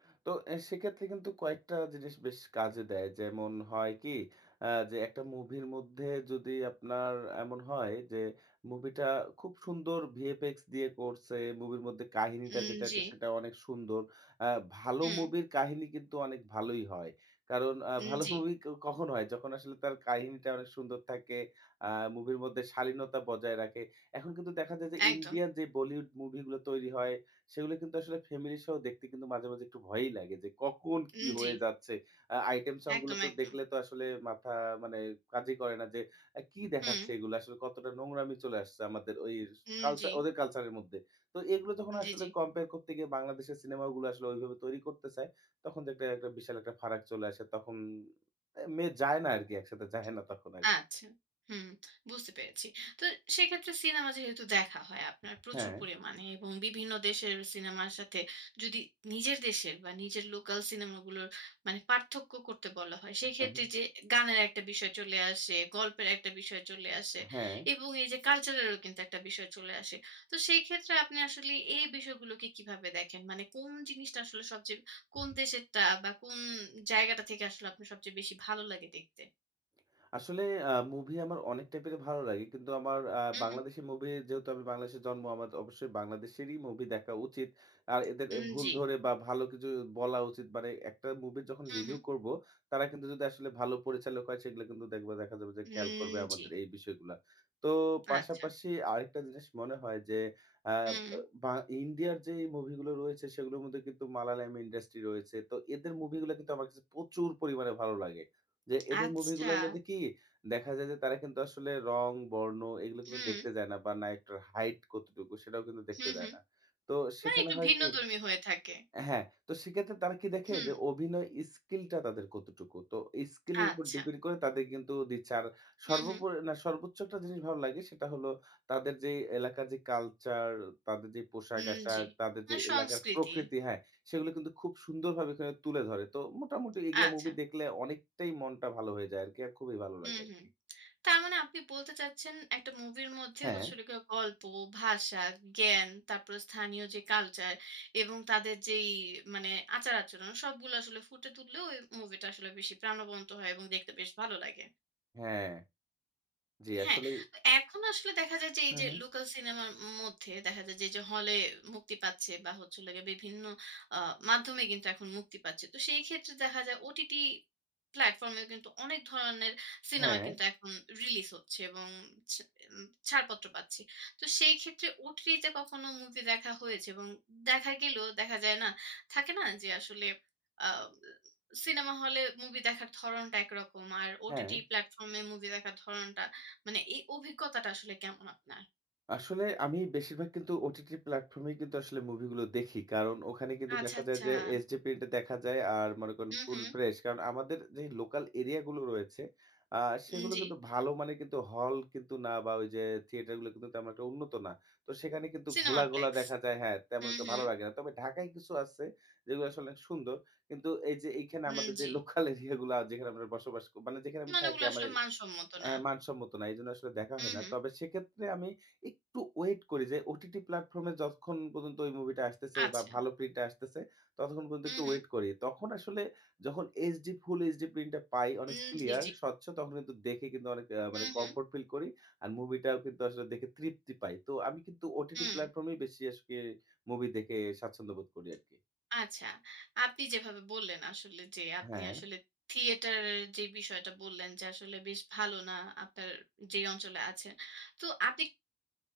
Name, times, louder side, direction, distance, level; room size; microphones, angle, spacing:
voice 1, 0.0-12.9 13.2-23.9 24.1-27.2 27.5-36.3 36.6-41.0 41.3-45.3 45.6-48.1 48.6-50.6 55.5-55.9 63.4-63.5 67.3-67.7 80.1-92.4 92.7-97.2 97.6-106.7 106.9-108.2 108.7-110.1 110.4-116.3 116.9-117.9 118.9-133.8 134.1-137.2 137.5-140.2 143.4-143.7 155.1-155.6 156.6-157.2 158.7-159.0 170.0-170.4 184.3-184.6 189.1-204.5 204.9-208.9 209.3-210.2 210.5-215.0 215.6-223.9 224.2-233.7 234.0-236.6 236.9-238.4 241.6-242.0, right 2 dB, 20° right, 0.6 m, -38 dB
voice 2, 12.5-13.1 15.0-15.3 18.0-18.4 25.0-25.4 31.2-31.6 32.9-33.3 36.8-37.1 39.7-40.2 41.9-42.3 50.6-51.1 51.5-79.3 83.3-83.6 88.3-88.8 91.7-92.0 95.6-96.5 98.1-98.2 100.9-101.2 108.9-109.1 109.4-109.7 113.0-113.4 115.9-116.3 117.2-118.8 120.5-120.7 123.5-124.0 125.9-126.2 131.6-132.1 132.5-133.4 136.9-137.3 140.0-140.5 140.7-154.7 156.8-167.4 167.9-172.4 172.7-173.2 173.5-180.1 180.6-181.1 181.5-188.6 193.7-194.6 196.3-196.7 200.1-200.5 205.5-206.1 207.0-207.5 211.5-211.9 214.3-215.8 217.2-217.5 222.5-222.8 224.7-225.0 228.5-229.1 230.9-231.3 235.2-235.5 238.9-242.2 242.5-248.3, right 4 dB, 90° right, 0.6 m, -36 dB
2.4 x 2.2 x 3.3 m
wide cardioid pair, 50°, 19 cm